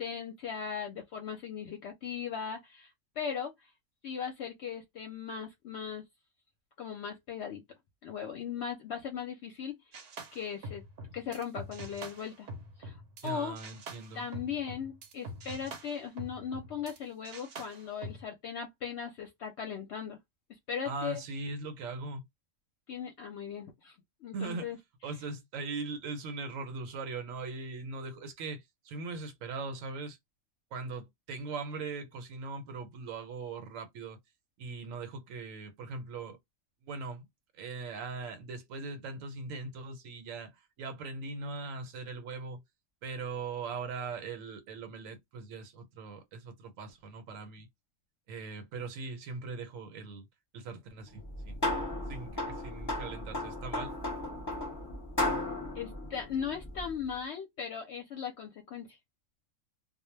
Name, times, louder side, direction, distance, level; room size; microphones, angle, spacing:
voice 1, 0.0-3.7 4.0-6.1 6.8-7.6 8.0-9.9 10.3-10.9 11.1-12.5 12.8-13.6 14.1-20.2 20.5-21.2 22.9-24.8 25.1-25.2 55.7-59.0, left 7 dB, 65° left, 0.8 m, -38 dB
sound 1, 9.9-13.3 13.6-17.0 17.2-18.2, right 1 dB, 60° right, 0.8 m, -45 dB
voice 2, 13.2-14.2 20.8-22.3 24.3-24.7 25.0-30.2 30.7-34.2 34.6-36.4 36.8-37.3 37.5-42.6 43.0-47.7 48.3-50.3 50.5-51.6 52.1-54.0, right 4 dB, 80° right, 1.1 m, -40 dB
sound 2, 51.2-57.0, left 1 dB, 15° left, 0.8 m, -35 dB
2.3 x 2.1 x 3.1 m
omnidirectional pair, 1.3 m